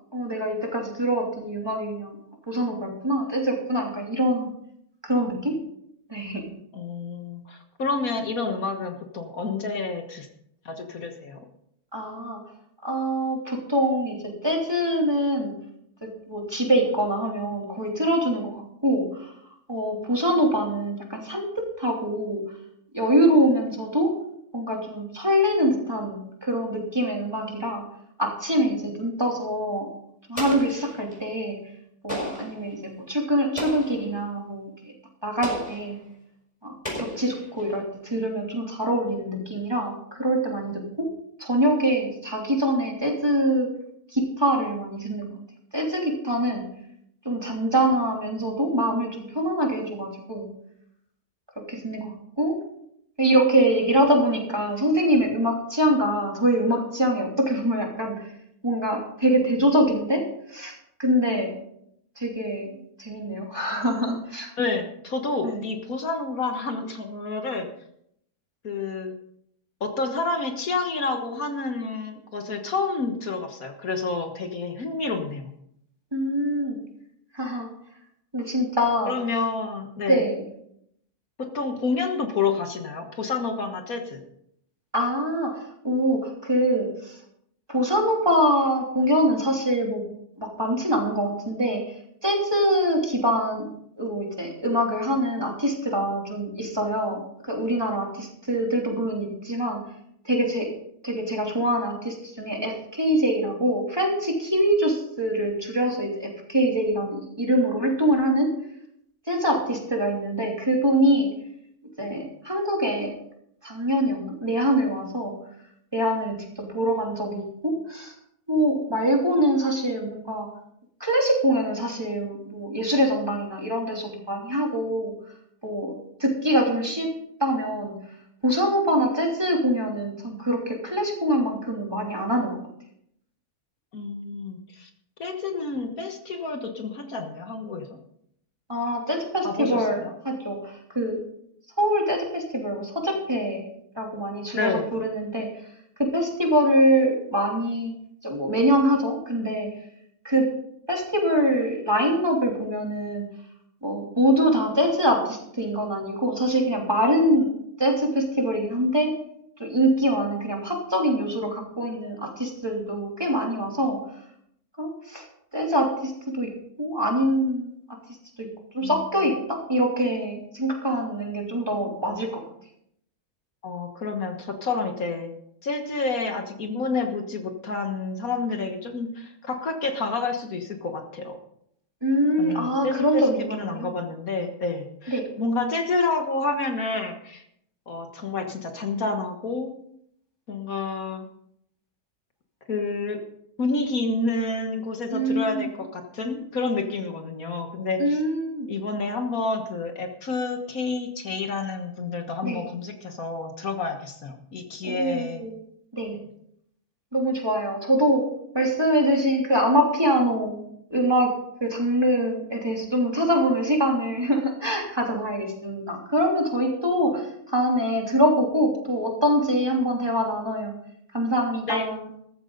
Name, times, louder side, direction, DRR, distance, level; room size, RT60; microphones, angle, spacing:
voice 1, 0.1-2.2 2.5-4.5 5.0-5.6 6.1-6.5 11.9-12.4 12.8-15.5 16.3-19.3 19.7-22.4 22.9-24.1 24.5-27.8 28.2-29.9 30.3-31.6 32.0-34.9 35.2-36.0 36.6-41.1 41.4-43.7 44.1-45.2 45.7-46.6 47.2-50.5 51.7-52.6 53.2-58.3 58.6-60.7 61.0-61.5 62.2-64.5 65.4-65.6 76.1-76.8 77.3-77.7 78.3-79.1 80.1-80.4 84.9-87.2 87.7-90.0 90.4-91.9 92.2-93.7 94.0-99.8 100.2-100.7 101.0-108.5 109.3-111.3 112.0-113.1 113.6-115.4 115.9-118.1 118.5-120.5 121.0-125.1 125.6-127.1 127.4-127.9 128.4-132.6 138.7-141.2 141.8-143.7 144.0-145.5 146.0-147.9 148.2-149.7 150.2-150.5 150.9-153.2 153.8-157.5 157.8-159.1 159.6-164.0 164.8-165.3 165.5-166.5 166.8-167.8 168.4-168.5 168.7-172.4 182.0-183.9 185.1-185.2 195.1-195.7 198.0-198.7 202.4-202.7 204.8-205.6 205.9-206.2 207.1-208.2 208.5-210.6 210.9-211.3 211.6-220.7 221.1-222.0, equal, 15° right, -1 dB, 3.2 m, -24 dB
voice 2, 6.7-10.3 10.7-11.4 64.6-67.7 68.6-69.1 69.8-75.5 79.1-80.2 81.4-84.2 133.9-134.9 135.2-137.9 139.4-140.1 144.5-144.9 168.8-169.0 173.6-175.3 175.6-181.4 182.4-187.4 187.9-189.7 190.5-191.3 192.7-193.2 193.6-198.2 198.7-205.4 221.7-221.9, left 3 dB, 65° left, 5 dB, 1.9 m, -29 dB
Explosion, 30.4-31.3 32.1-32.6 33.6-34.1 35.4-36.0 36.8-37.7, left 1 dB, 20° left, 5.0 m, -34 dB
14.0 x 14.0 x 4.0 m, 0.71 s
omnidirectional pair, 1.6 m